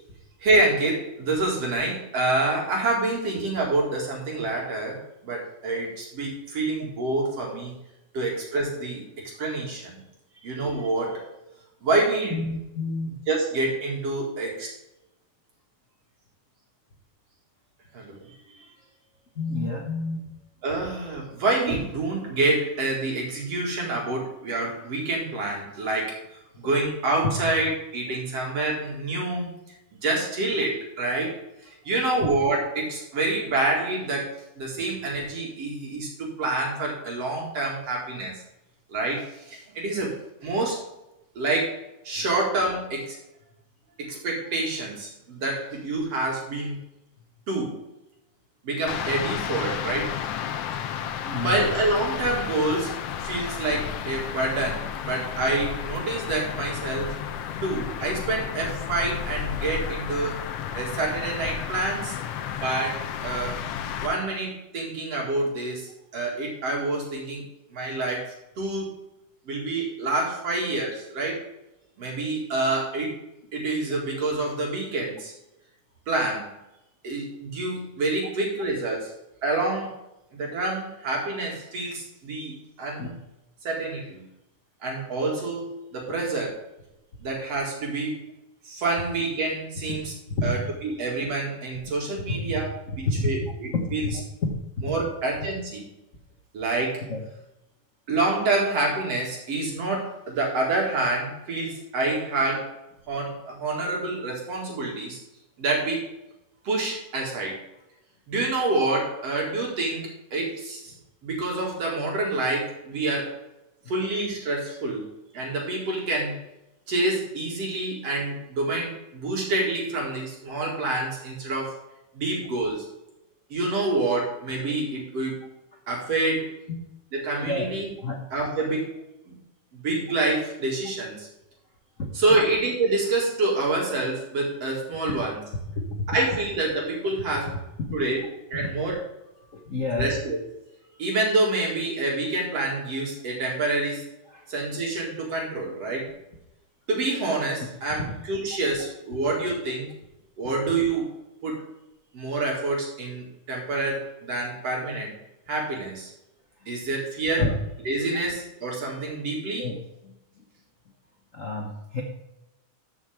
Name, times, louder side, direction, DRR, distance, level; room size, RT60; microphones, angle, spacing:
voice 1, 0.4-7.7 8.1-10.0 10.4-11.2 11.8-12.4 13.3-14.7 17.9-18.3 20.6-26.2 26.6-29.5 30.0-31.4 31.8-38.3 38.9-40.8 41.4-41.7 42.0-43.2 44.0-46.8 47.5-47.8 48.6-50.2 51.4-52.9 53.2-57.2 57.6-60.5 60.7-62.2 62.6-63.6 64.0-67.4 67.7-68.9 69.5-71.5 72.0-73.2 73.5-75.3 76.1-76.5 77.0-79.1 79.4-79.9 80.3-83.1 83.6-84.2 84.8-86.6 87.2-88.2 88.6-90.1 90.4-92.7 93.0-94.1 94.8-95.8 96.5-97.0 98.1-102.7 103.1-105.2 105.6-106.1 106.6-107.6 108.3-110.9 111.2-113.3 113.9-115.1 115.3-116.4 116.9-121.8 122.1-122.9 123.5-125.5 125.9-126.5 127.1-127.9 128.3-128.9 129.3-129.4 129.8-131.3 132.1-135.4 136.1-137.6 137.9-139.0 140.0-140.4 141.0-144.1 144.5-146.1 146.9-149.9 150.4-151.1 151.4-151.6 152.1-155.1 155.5-156.1 156.7-157.4 157.8-159.7, right 2 dB, 50° right, -1 dB, 3.1 m, -27 dB
voice 2, 12.3-13.1 19.3-20.2 51.2-51.7 83.0-83.1 86.1-86.2 89.9-90.0 90.4-90.5 92.3-92.6 93.0-94.6 97.1-97.2 126.7-126.8 127.4-127.7 128.0-128.2 132.0-132.5 135.9-136.1 137.8-137.9 138.6-138.7 139.7-140.1 144.3-144.4 157.4-157.5 158.1-158.2 159.6-159.8 160.0-160.1 161.3-162.0, left 2 dB, 70° left, 0 dB, 0.7 m, -29 dB
sound 1, 48.9-64.1, left 8 dB, 85° left, 1.3 m, -32 dB
14.0 x 6.4 x 3.5 m, 0.91 s
omnidirectional pair, 3.7 m